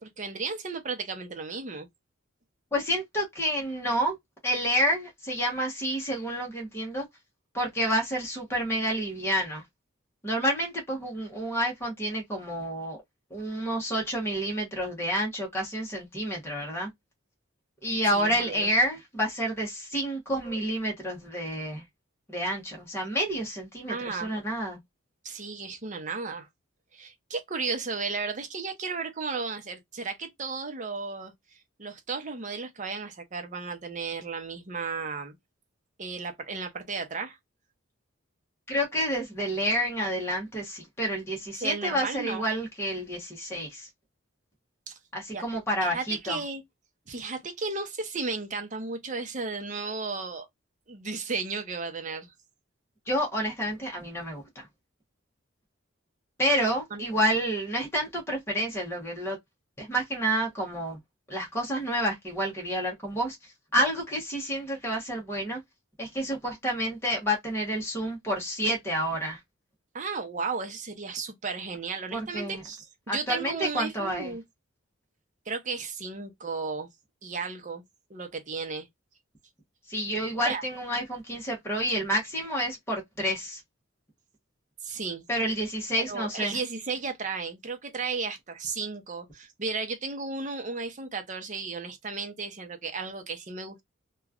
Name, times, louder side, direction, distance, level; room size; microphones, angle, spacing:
voice 1, 0.0-1.9 18.1-18.7 23.9-24.4 25.2-26.5 26.9-35.4 36.0-37.4 41.5-42.5 44.9-45.0 45.3-45.4 45.8-46.6 47.1-50.5 50.9-52.3 56.9-57.0 69.9-74.4 75.5-76.9 77.2-77.8 78.1-78.9 80.4-80.6 84.8-85.2 86.1-93.8, right 4 dB, 40° right, 0.7 m, -34 dB
voice 2, 2.7-4.2 4.4-7.0 7.5-9.6 10.2-13.0 13.3-16.9 17.8-21.8 22.3-24.8 38.7-43.9 45.1-46.4 53.1-54.7 56.4-59.4 59.8-61.0 61.3-65.6 66.0-69.4 72.1-72.6 73.1-74.3 79.9-83.6 85.3-86.6, equal, 10° left, 0.9 m, -29 dB
3.0 x 2.3 x 2.3 m
head